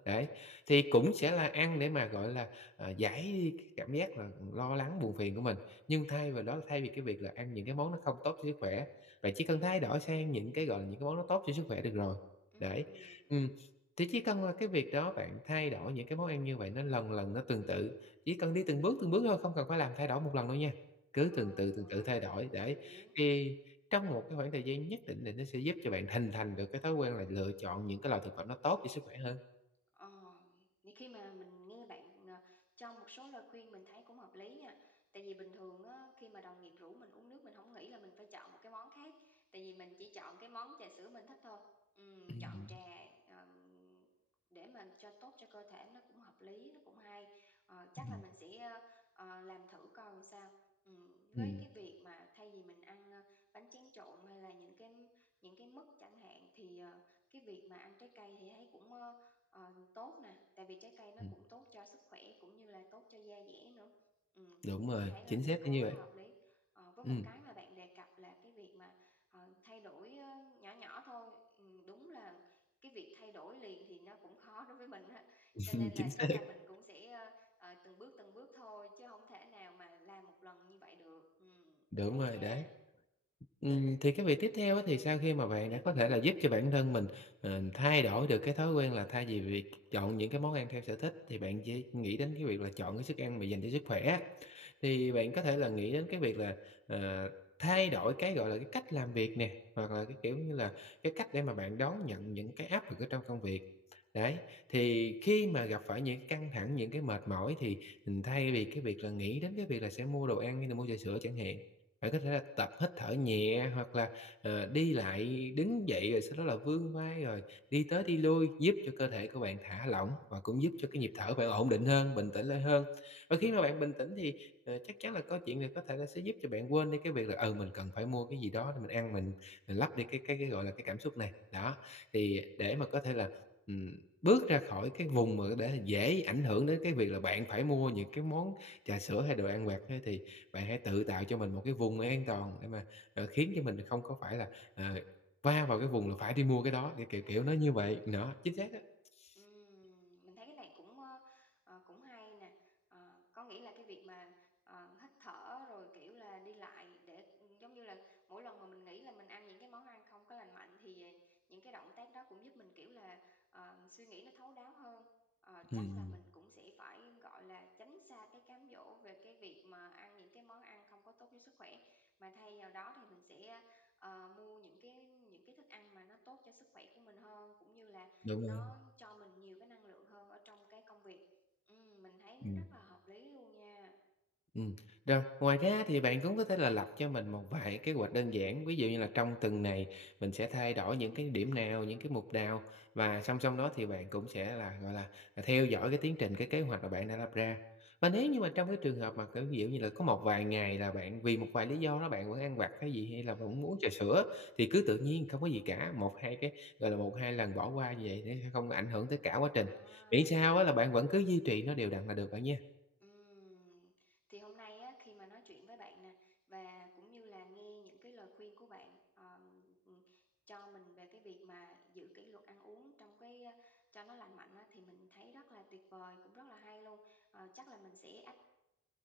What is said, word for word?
Đấy, thì cũng sẽ là ăn để mà, gọi là, à, giải đi cái cảm giác là lo lắng, buồn phiền của mình. Nhưng thay vào đó, thay vì cái việc là ăn những cái món nó không tốt cho sức khỏe, bạn chỉ cần thay đổi sang những cái, gọi là, những cái món nó tốt cho sức khỏe được rồi. Đấy, Ừm. ừm, thì chỉ cần là cái việc đó bạn thay đổi những cái món ăn như vậy nó lần lần, nó tuần tự, chỉ cần đi từng bước, từng bước thôi, không cần phải làm thay đổi một lần đâu nha, cứ Ờ, tuần tự, tuần tự thay đổi. Đấy, hiểu. thì trong một cái khoảng thời gian nhất định thì nó sẽ giúp cho bạn hình thành được cái thói quen là lựa chọn những cái loại thực phẩm nó tốt cho sức khỏe hơn. Ờ, thì khi mà mình nghe bạn, ờ, cho một số lời khuyên mình thấy cũng hợp lý nha. Tại vì bình thường á, khi mà đồng nghiệp rủ mình uống nước mình hổng nghĩ là mình phải chọn một cái món khác, tại vì mình chỉ chọn cái món trà sữa mình thích thôi. Ừm, chọn Ừm. trà, ờm, để mà cho tốt cho cơ thể nó cũng hợp lý, nó cũng hay. Ờ, chắc là Ừm. mình sẽ, ơ, ờ, làm thử coi làm sao. Ừm, với Ừm. cái việc mà thay vì mình ăn, ơ, bánh tráng trộn hay là những cái những cái mứt chẳng hạn, thì, ờ, cái việc mà ăn trái cây thì thấy cũng, ơ, ờ, tốt nè, tại vì trái cây nó Ừm. cũng tốt cho sức khỏe cũng như là tốt cho da dẻ nữa. Ừm, Đúng mình rồi, thấy là chính xác cũng là như có vậy. hợp lý. Ờ, với một Ừm. cái mà bạn đề cập là cái việc mà, ờ, thay đổi, ơ, nhỏ nhỏ thôi, ừm, đúng là cái việc thay đổi liền thì nó cũng khó đối với mình á, cho nên là Chính xác. chắc là mình cũng sẽ, ơ, ờ, từng bước, từng bước thôi chứ hông thể nào mà làm một lần như vậy được. Ừm, Đúng hay rồi, đấy. nha. Ừm, thì cái việc tiếp theo á, thì sau khi mà bạn đã có thể là giúp cho bản thân mình, ờ, thay đổi được cái thói quen là thay vì việc chọn những cái món ăn theo sở thích thì bạn chỉ nghĩ đến cái việc là chọn cái sức ăn mà dành cho sức khỏe á. Thì bạn có thể là nghĩ đến cái việc là, ờ, thay đổi cái, gọi là, cái cách làm việc nè, hoặc là cái, kiểu như là, cái cách để mà bạn đón nhận những cái áp lực ở trong công việc. Đấy, thì khi mà gặp phải những cái căng thẳng, những cái mệt mỏi thì, ừm, thay vì cái việc là nghĩ đến cái việc là sẽ mua đồ ăn hay là mua trà sữa chẳng hạn, bạn có thể là tập hít thở nhẹ hoặc là, ờ, đi lại, đứng dậy rồi sau đó là vươn vai rồi đi tới đi lui, giúp cho cơ thể của bạn thả lỏng và cũng giúp cho cái nhịp thở bạn ổn định hơn, bình tĩnh lại hơn. Và khi mà bạn bình tĩnh thì, ờ, chắc chắn là câu chuyện này có thể là sẽ giúp cho bạn quên đi cái việc là, ừ, mình cần phải mua cái gì đó để mình ăn, mình mình lấp đi cái cái cái, gọi là, cái cảm xúc này. Đó, thì để mà có thể là, ừm, bước ra khỏi cái vùng mà để dễ ảnh hưởng đến cái việc là bạn phải mua những cái món trà sữa hay đồ ăn vặt á, thì bạn hãy tự tạo cho mình một cái vùng an toàn để mà, ờ, khiến cho mình không có phải là, ờ, va vào cái vùng là phải đi mua cái đó, kiểu, kiểu, kiểu nó như vậy. Đó, chính xác đó. Ừm, mình thấy cái này cũng, ơ, ờ, cũng hay nè. Ờ, có nghĩa là cái việc mà, ờ, hít thở rồi, kiểu là, đi lại để ừm, giống như là, mỗi lần mà mình nghĩ là mình ăn những cái món ăn không có lành mạnh thì, ờ, những cái động tác đó cũng giúp mình, kiểu là, ờ, suy nghĩ nó thấu đáo hơn. Ờ, chắc là Ừm. mình cũng sẽ phải, gọi là, tránh xa cái cám dỗ về cái việc mà ăn những cái món ăn không có tốt cho sức khỏe, mà thay vào đó thì mình sẽ, ờ, mua những cái những cái thức ăn mà nó tốt cho sức khỏe của mình hơn, cũng như là Đúng rồi. nó cho mình nhiều cái năng lượng hơn ở trong cái công việc. Ừm, mình thấy Ừm. rất là hợp lý luôn nha. Ừm, rồi, ngoài ra thì bạn cũng có thể là lập cho mình một vài kế hoạch đơn giản, ví dụ như là trong tuần này mình sẽ thay đổi những cái điểm nào, những cái mục nào và song song đó thì bạn cũng sẽ là, gọi là, à, theo dõi cái tiến trình, cái kế hoạch mà bạn đã lập ra. Và nếu như mà trong cái trường hợp mà, kiểu, ví dụ như là có một vài ngày là bạn vì một vài lý do đó bạn vẫn ăn vặt hay gì hay là vẫn muốn Ừm. trà sữa thì cứ tự nhiên không có gì cả, một hai cái, gọi là, một hai lần bỏ qua như vậy để sẽ không ảnh hưởng tới cả quá trình, miễn À. sao á là bạn vẫn cứ duy trì nó đều đặn là được bạn nha. Ừm, thì hôm nay á, khi mà nói chuyện với bạn nè, và cũng như là nghe những cái lời khuyên của bạn, ờ, ừm, cho mình về cái việc mà giữ kỷ luật ăn uống trong cái, a cho nó lành mạnh á, thì mình thấy rất là tuyệt vời, cũng rất là hay luôn. Ờ, chắc là mình sẽ áp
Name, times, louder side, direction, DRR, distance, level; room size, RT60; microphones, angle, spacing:
voice 1, 0.1-8.9 9.2-12.2 12.6-13.5 14.0-17.9 18.3-20.7 21.1-23.5 23.9-29.4 42.3-42.4 51.3-51.6 61.2-61.3 64.6-65.9 67.0-67.2 75.6-76.4 81.9-82.6 83.6-89.6 89.9-97.3 97.6-103.6 103.9-111.6 112.0-133.3 133.7-145.0 145.4-148.8 165.7-166.1 178.2-178.6 182.4-182.6 184.5-184.7 185.1-197.6 197.8-209.7 210.1-212.6, left 2 dB, 30° left, 11 dB, 1.3 m, -35 dB
voice 2, 12.5-13.4 21.3-22.2 22.6-23.1 29.9-41.6 42.0-44.1 44.5-50.5 50.8-63.9 64.3-64.6 65.0-82.7 120.8-121.4 132.3-132.5 147.2-147.7 149.4-165.1 165.4-181.2 181.7-184.0 203.2-203.8 209.5-210.5 213.0-228.3, equal, 10° left, 1 dB, 3.6 m, -57 dB
26.0 x 18.5 x 8.3 m, 0.84 s
head